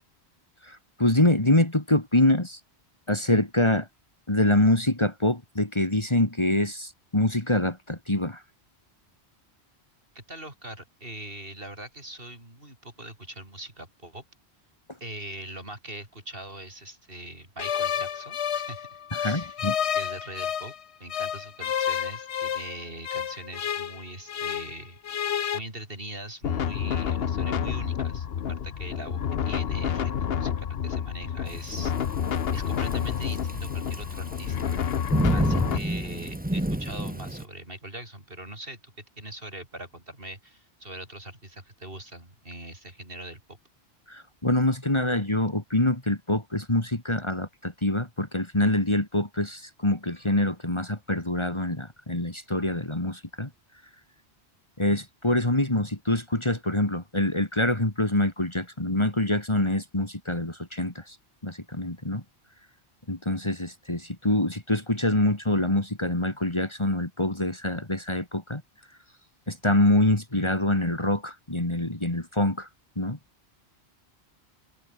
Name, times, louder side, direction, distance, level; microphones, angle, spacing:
voice 1, 0.6-2.6 3.1-3.9 4.3-8.4 19.1-19.7 44.1-53.5 54.8-61.2 61.4-62.2 63.1-68.6 69.5-72.7 73.0-73.2, left 1 dB, 25° left, 2.6 m, -25 dB
voice 2, 10.1-14.2 15.0-19.7 19.9-20.7 21.0-25.0 25.5-32.3 32.5-34.8 35.3-43.6, right 1 dB, 55° right, 6.7 m, -42 dB
sound 1, 17.6-20.8 21.1-24.8 25.0-25.6, left 9 dB, 85° left, 1.2 m, -30 dB
sound 2, 26.4-35.8, left 8 dB, 65° left, 1.1 m, -29 dB
Thunderstorm / Rain, 31.5-37.4, right 1 dB, 10° right, 1.6 m, -30 dB
omnidirectional pair, 1.1 m